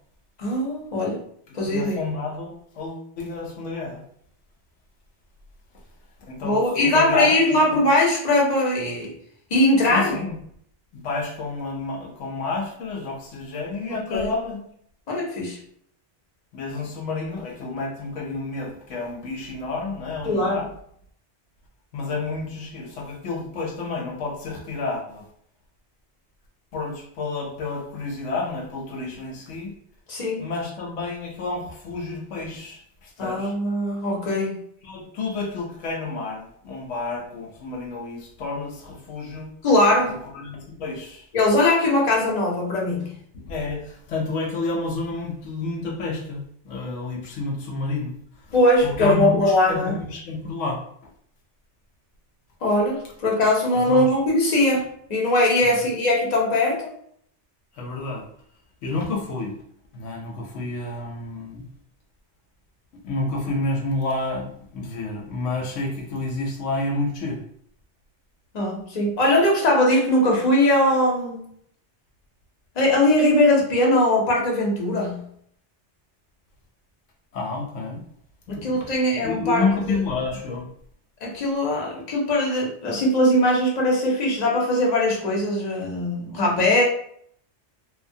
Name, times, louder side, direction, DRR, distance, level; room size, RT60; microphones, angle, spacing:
voice 1, 0.4-1.2 1.5-2.0 6.4-9.1 9.5-10.1 13.9-14.3 15.1-15.6 20.2-20.6 30.1-30.5 33.2-34.6 39.6-40.2 41.3-43.1 48.5-49.9 52.6-56.8 68.5-71.5 72.8-75.3 78.5-79.9 81.2-86.8, left 1 dB, 40° left, -2 dB, 0.8 m, -21 dB
voice 2, 1.5-4.0 6.2-7.6 9.8-10.4 10.9-14.6 16.5-20.7 21.9-25.3 26.7-29.8 30.4-33.5 34.8-39.5 40.1-41.3 43.3-48.6 48.8-51.1 53.7-54.1 55.6-55.8 57.7-58.3 58.8-59.6 59.9-61.7 63.0-67.4 77.3-78.0 78.5-78.9 79.2-80.7, left 3 dB, 85° left, -1 dB, 1.0 m, -30 dB
2.8 x 2.2 x 2.6 m, 0.66 s
omnidirectional pair, 1.2 m